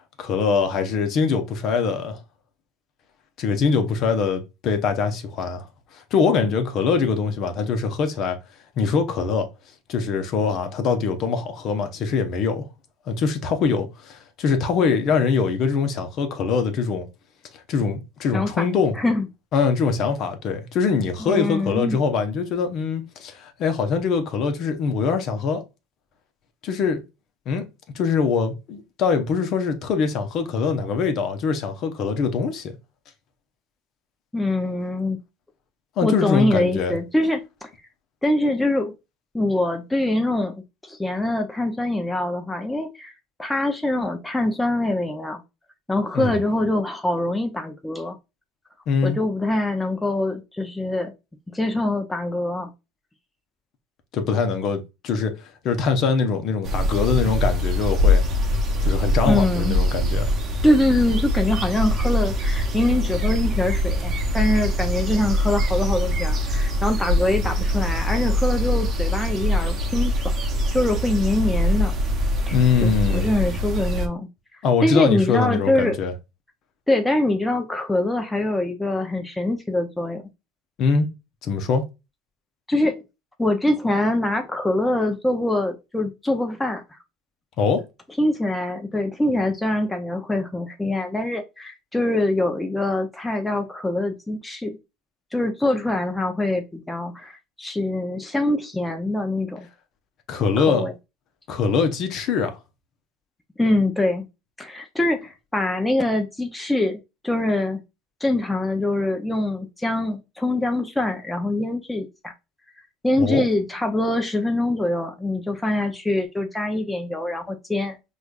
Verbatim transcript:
可乐还是经久不衰的，这个经久不衰的被大家喜欢啊。就我感觉可乐这个东西吧，它就是喝起来，你说可乐，就是说啊，它到底有多么好喝嘛？其实也没有，呃，就是它会有，就是它会让人有一个这种想喝可乐的这种这种这种想法。冲动，嗯，这种想法，对，就是你喝一喝可乐之嗯，后吧，你就觉得，嗯，哎，好像这个可乐就是，嗯，我有点想喝，就是嗯，就是我倒也不是说是特别想喝可乐哪个味道，就是想喝可乐这个东西，嗯，啊，就是这种我懂你的意思，感觉。就是，但是就是我对于那种甜的碳酸饮料的话，因为它是那种碳酸类的饮料，然后喝了之嗯后就好容易打嗝，我嗯，就不太能够就是接受打嗝。就不太能够，就是就是碳酸那种那种打嗝的那种感觉就会就是很张嘛，就是那种嗯，感觉。对对对，就感觉好像喝了，明明只喝了一瓶儿水，但是感觉就像喝了好多好多瓶儿，然后打嗝也打不出来，而且喝了之后嘴巴里一点儿都清爽，就是会黏黏的，就不是嗯，很舒服的那种。啊，我知道你但是你知道，说的那种就是感觉。对，但是你知道可乐还有一个很神奇的作用，嗯，怎么说？就是我之前拿可乐做过，就是做过饭，哦，听起来，对，听起来虽然感觉会很黑暗，但是就是有一个菜叫可乐鸡翅，就是做出来的话会比较是香甜的那种可乐口味。可乐鸡翅啊。嗯，对，就是把那个鸡翅，就是正常的，就是用姜、葱、姜、蒜，然后腌制一下，腌哦，制差不多十分钟左右，你就放下去，就加一点油，然后煎。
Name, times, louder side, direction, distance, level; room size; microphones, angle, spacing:
voice 1, 0.2-2.2 3.4-5.7 5.9-8.4 8.8-9.5 9.9-12.7 13.1-17.1 17.7-19.0 19.5-25.6 26.6-27.0 27.5-27.7 27.9-32.8 36.0-36.9 46.1-46.4 48.9-49.2 54.1-58.2 58.8-60.3 72.5-73.3 74.6-76.1 80.8-81.1 81.4-81.8 87.6-87.8 100.3-100.9 101.5-102.6 113.2-113.5, left 5 dB, 50° left, 0.7 m, -23 dB
voice 2, 18.3-18.6 19.0-19.3 21.2-22.0 34.3-35.2 36.0-37.7 38.2-38.9 39.3-40.6 40.9-43.1 43.4-45.4 45.9-48.2 49.0-51.1 51.5-52.7 59.2-59.8 60.6-70.1 70.7-71.9 72.5-74.3 74.8-76.0 76.9-80.2 82.7-83.0 83.4-86.8 88.2-94.8 95.3-99.7 100.6-100.9 103.6-104.2 104.6-107.8 108.2-112.3 113.0-118.0, left 1 dB, 5° left, 0.5 m, -24 dB
sound 1, 56.6-74.1, left 1 dB, 35° right, 0.7 m, -23 dB
4.9 x 2.3 x 2.2 m
supercardioid pair, 115°, 0 cm